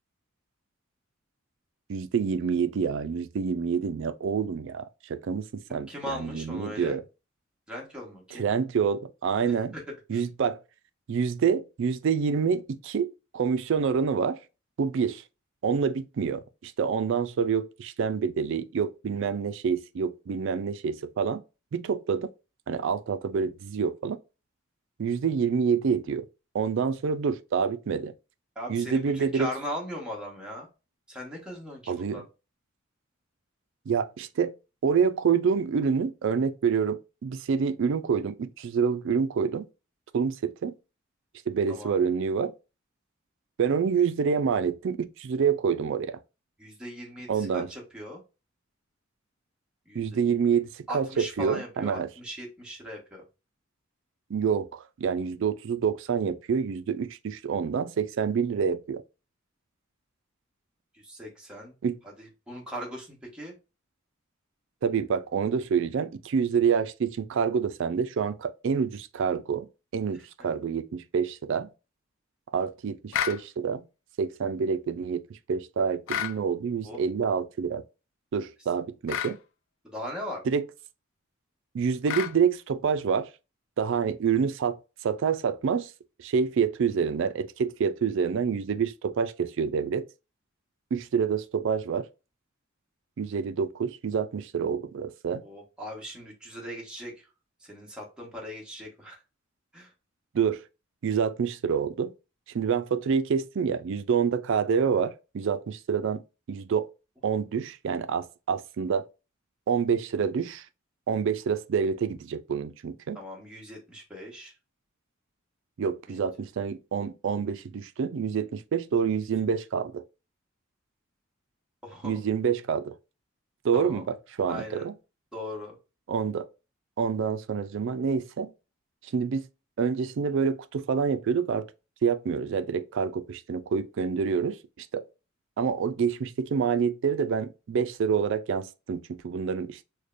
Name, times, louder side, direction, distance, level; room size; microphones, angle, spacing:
voice 1, 1.9-7.0 8.3-9.8 10.1-10.6 11.1-14.4 14.8-15.2 15.6-21.4 21.7-22.3 22.7-24.2 25.0-26.3 26.5-28.1 28.7-29.5 31.9-32.2 33.9-34.5 34.8-39.7 40.1-40.7 41.5-42.5 43.6-46.2 47.3-47.7 49.9-52.1 54.3-59.0 61.8-62.0 64.8-69.7 69.9-71.7 72.5-73.8 74.2-77.8 78.3-79.4 80.5-80.6 81.7-83.3 83.8-85.9 86.2-90.1 90.9-92.1 93.2-95.4 100.3-100.6 101.0-102.1 102.5-106.2 106.5-106.9 107.2-109.1 109.7-110.7 111.1-113.2 115.8-120.0 122.0-123.0 123.6-124.9 126.1-126.5 127.0-128.5 129.0-129.4 129.8-131.7 132.0-135.0 135.6-139.8, right 6 dB, 65° right, 0.4 m, -27 dB
voice 2, 5.9-7.0 7.7-8.5 9.4-9.8 10.1-10.2 28.5-30.7 31.1-32.2 41.7-41.9 46.6-48.2 49.8-50.5 50.9-53.2 60.9-61.8 62.2-63.6 76.8-77.0 79.9-80.4 95.4-97.3 97.6-99.2 99.7-99.9 113.1-114.5 116.1-116.2 121.8-122.2 123.7-124.0 124.5-124.9 125.3-125.8, equal, 5° right, 1.3 m, -39 dB
sound 1, 73.1-73.4 76.1-76.4 79.1-79.4 82.1-82.4, left 9 dB, 70° left, 0.4 m, -30 dB
6.4 x 2.2 x 2.5 m
head